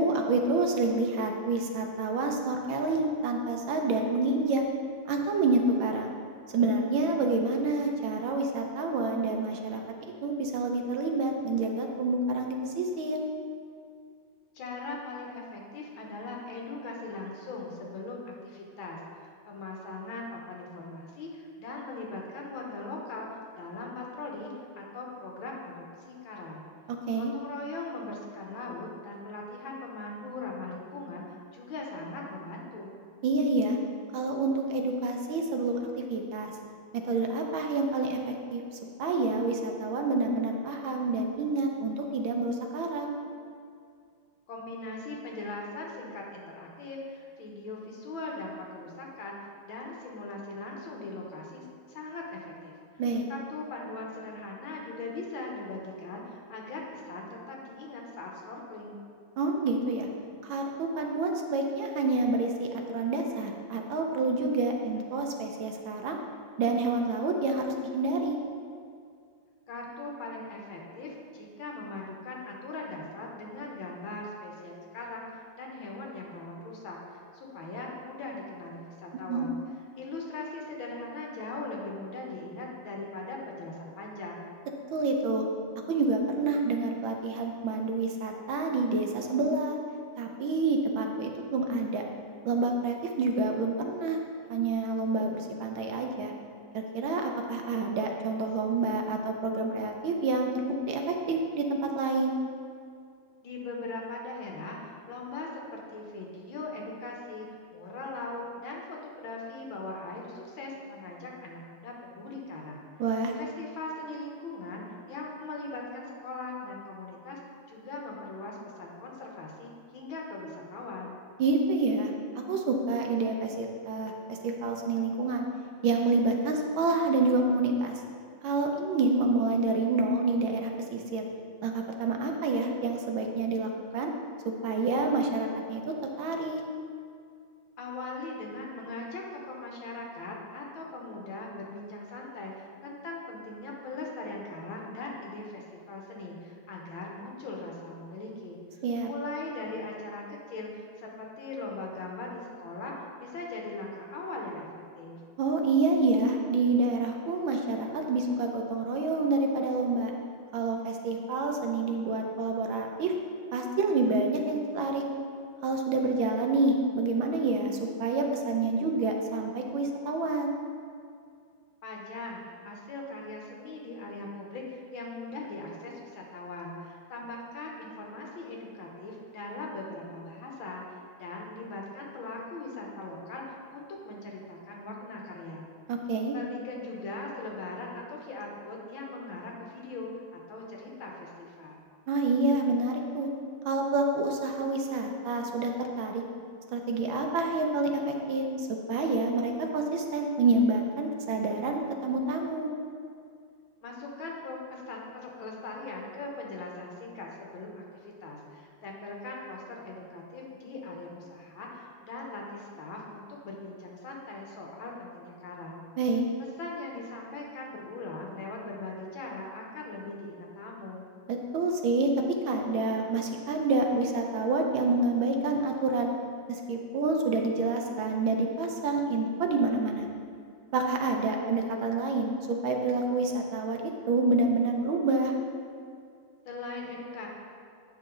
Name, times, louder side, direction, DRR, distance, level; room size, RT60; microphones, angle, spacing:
voice 1, 0.0-4.6 5.1-6.1 6.5-9.8 10.2-13.2 26.9-27.3 33.2-33.8 34.1-35.8 36.1-36.5 36.9-38.6 39.0-43.1 53.0-53.3 59.4-60.1 60.4-66.2 66.6-68.4 79.3-79.5 84.9-85.4 85.9-89.8 90.2-92.0 92.4-94.2 94.5-96.3 96.7-102.3 113.0-113.3 121.4-125.5 125.8-127.9 128.4-131.2 131.6-134.1 134.6-136.6 148.8-149.1 155.4-160.1 160.5-163.1 163.5-165.0 165.6-170.5 185.9-186.3 192.1-193.3 193.6-196.2 196.7-202.7 216.0-216.2 221.3-222.1 222.4-226.1 226.5-230.1 230.7-233.8 234.1-235.3, right 3 dB, 80° right, 3 dB, 1.6 m, -28 dB
voice 2, 14.6-23.3 23.5-24.5 24.8-26.7 27.1-32.9 44.5-49.4 49.6-52.7 53.3-59.0 69.7-75.3 75.6-79.5 80.0-84.4 103.4-107.5 107.7-112.8 113.4-117.4 117.7-121.2 137.8-155.2 171.8-183.4 183.7-185.7 186.3-191.8 203.8-215.8 216.6-221.1 236.5-237.3, left 2 dB, 80° left, -1 dB, 1.9 m, -40 dB
9.0 x 5.8 x 3.8 m, 2.3 s
omnidirectional pair, 2.1 m